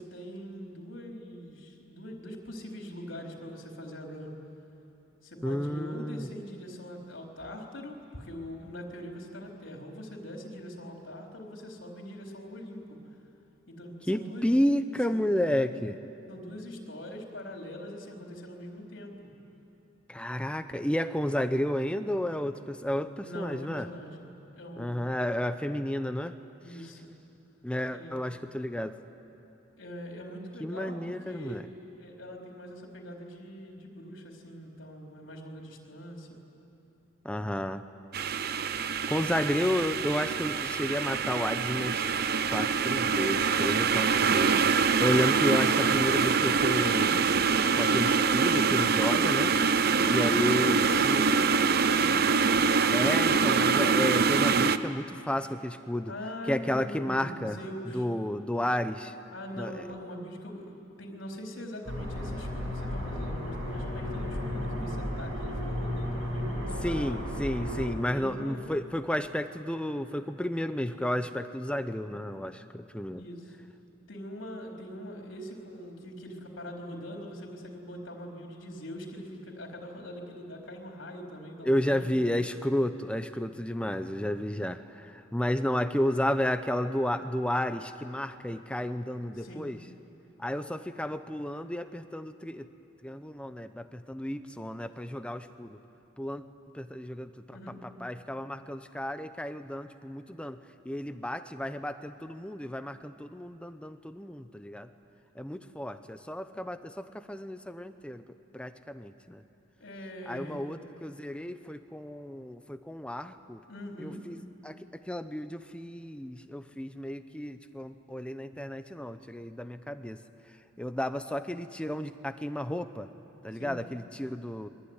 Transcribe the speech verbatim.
tem duas, duas, dois possíveis lugares para você fazer a run. Você pode hum. ou descer em direção ao Tártaro, porque na teoria você está na Terra, ou você desce em direção ao Tártaro, ou você sobe em direção ao Olimpo. Então, que duas, pica, são, moleque! São duas histórias paralelas assim, acontecendo ao mesmo tempo. Caraca, e é com o Zagrel ainda ou é outro, é outro personagem, não, não é? É, um... uhum, é a feminina, não é? Isso. É, eu acho que eu tô ligado. É, é muito que legal, maneira, moleque. Ela tem mais essa pegada de, de bruxa, assim, então é mais longa distância. Aham. Com o Zagrel, eu acho que eu cheguei a matar o Hades umas quatro, três vezes. Eu lembro que eu acho que a primeira vez que eu fui com aquele escudo que ele joga, né? E aí. É, então, é, tem uma música muito fácil com aquele escudo, ah, que é aquela que marca do, do Ares. Ah, não, é uma build que eu tenho, não sei se é exatamente esse escudo que você está fazendo, mas como é que tem um escudo que você tá aqui? Sim, sim, sim, mas não, não foi, foi com o aspecto do, foi com o primeiro mesmo, que é o aspecto do Zagrel, né? Eu acho que é o primeiro. Isso. Tem uma, tem uma, esse que, que ele fica parado rodando, você consegue botar uma build de Zeus que ele fica, a cada rodada que ele dá, cai um raio também. Eu já vi, é escroto, é escroto demais, eu já vi já. Mas não, a que eu usava é aquela do, do Ares, que marca e cai um dano depois. Sim. Aí eu só ficava pulando e apertando tri, triângulo não, né? Apertando Y, né? Pra jogar o escudo. Pulando, apertando, jogando pá, pá, pá, pá, e ficava marcando os caras e caiu o dano, tipo, muito dano. E ele bate e vai rebatendo todo mundo, e vai marcando todo mundo, dando dano todo mundo, tá ligado? É muito forte, é só ficar, bate, é só ficar fazendo isso a run inteira, praticamente, né? É... Aí uma outra que eu zerei foi com foi com um arco. Uhum. Eu fiz aqu, aquela build eu fiz eu fiz meio que tipo eu olhei na internet não, eu tirei da minha cabeça. Eu dava só aquele tirão de a queima-roupa, tá ligado? Aquele tiro do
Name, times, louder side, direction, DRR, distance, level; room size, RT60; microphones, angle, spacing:
voice 1, 0.0-4.3 5.2-13.0 13.7-14.5 15.1-15.2 16.3-19.2 23.2-24.3 24.6-25.1 26.6-27.1 27.9-28.4 29.8-31.7 32.0-36.4 50.3-51.1 56.0-58.0 59.3-67.3 68.1-68.6 73.2-73.5 74.1-82.3 89.3-89.7 97.5-97.8 107.0-107.2 109.8-110.8 113.7-114.2 123.5-123.8, equal, 70° left, 1 dB, 4.2 m, -42 dB
voice 2, 5.4-6.3 14.1-16.0 20.1-23.9 24.8-26.3 27.6-28.9 30.6-31.7 37.2-37.8 38.3-38.4 39.1-42.0 42.5-47.3 47.8-49.5 50.1-51.3 52.9-56.1 56.5-57.6 57.9-59.1 59.6-59.8 66.8-73.2 81.6-89.8 90.4-92.7 93.0-95.8 96.2-96.4 96.7-97.6 98.0-100.6 100.8-104.9 105.4-108.2 108.5-109.4 110.3-113.6 114.0-114.8 115.1-120.2 120.8-123.1 123.4-124.7, left 1 dB, 5° left, 10 dB, 0.8 m, -32 dB
sound 1, 38.1-54.8, right 5 dB, 50° right, 0.7 m, -25 dB
New Jersey Backyard Sounds (airport nearby), 61.9-67.9, left 1 dB, 80° right, 7.4 m, -33 dB
26.5 x 22.5 x 9.8 m, 2.8 s
head